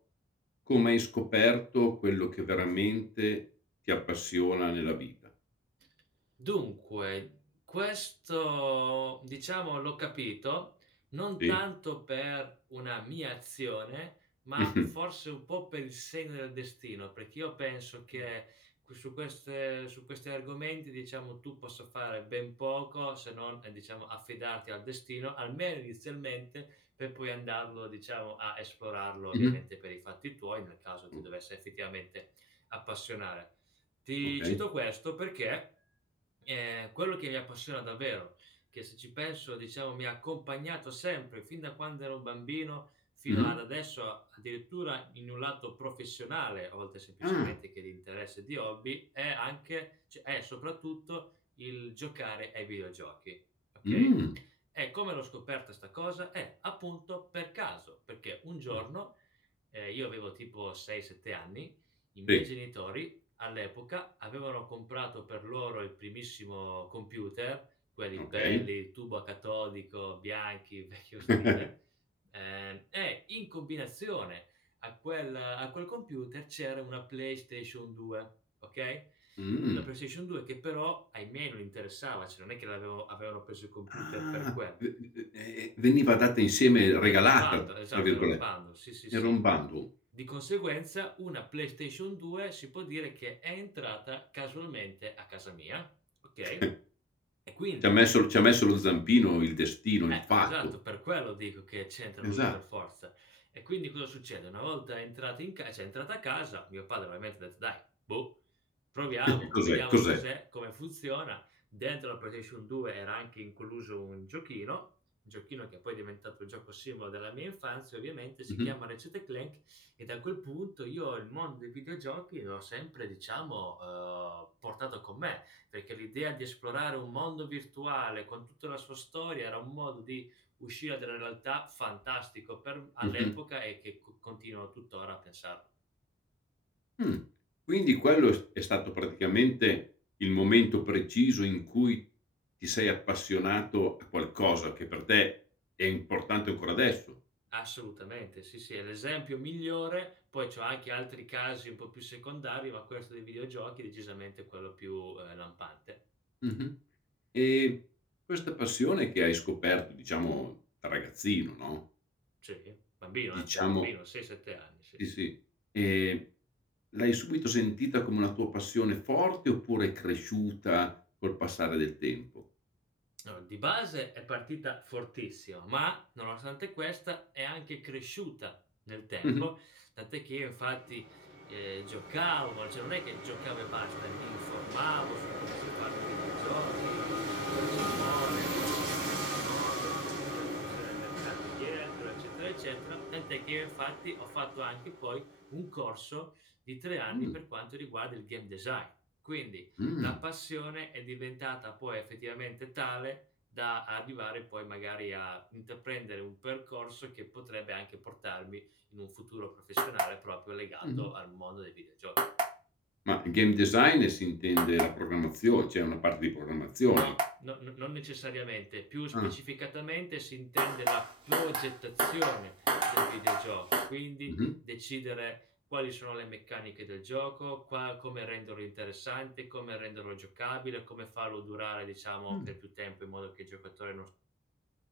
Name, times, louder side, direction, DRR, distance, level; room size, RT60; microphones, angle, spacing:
voice 1, 0.7-3.4 3.9-5.1 11.4-11.5 14.6-14.8 29.3-29.5 31.1-31.2 34.4-34.6 43.3-43.5 47.2-47.5 53.8-54.3 62.3-62.4 68.2-68.6 71.3-71.6 79.4-79.9 83.9-84.5 85.3-87.4 87.9-88.4 89.1-89.8 96.6-96.7 97.8-100.5 102.2-102.5 109.5-110.2 118.6-118.7 133.0-133.3 137.0-137.2 137.7-139.8 140.2-142.0 142.6-145.3 145.8-147.0 156.4-156.7 157.3-157.7 158.3-160.5 160.8-161.8 163.6-163.8 165.0-165.3 165.7-166.2 166.9-170.9 171.2-172.2 179.2-179.5 187.7-188.1 197.1-197.3 199.8-200.1 210.8-211.1 213.1-217.1 219.1-219.3 224.3-224.5 232.3-232.5, left 2 dB, 50° left, 5 dB, 0.6 m, -28 dB
voice 2, 6.4-7.4 7.7-10.7 11.1-14.1 14.5-32.2 32.7-33.4 34.1-35.7 36.4-42.8 43.2-49.9 50.1-51.3 51.6-53.3 53.9-54.1 54.7-59.1 59.7-61.7 62.1-63.1 63.4-67.6 68.0-71.7 72.3-74.4 74.8-78.3 78.7-79.0 79.3-84.8 87.0-89.3 90.1-95.9 96.4-96.6 97.5-97.9 100.1-107.8 108.1-108.3 108.9-111.4 111.7-114.8 115.3-130.2 130.6-135.6 147.5-156.0 162.4-165.0 173.2-178.6 178.9-189.9 190.3-195.2 195.5-198.9 199.2-199.6 200.0-203.2 203.5-208.6 208.9-212.1 216.9-217.2 217.4-224.3 224.6-225.4 225.7-234.1, right 3 dB, 55° right, 5 dB, 0.7 m, -40 dB
sound 1, 180.9-195.2, equal, 90° right, 1.2 m, -37 dB
sound 2, 209.8-210.1 212.2-212.5 214.6-214.9 217.0-217.3 220.6-223.9, right 3 dB, 25° right, 0.4 m, -30 dB
3.4 x 2.2 x 3.6 m, 0.35 s
head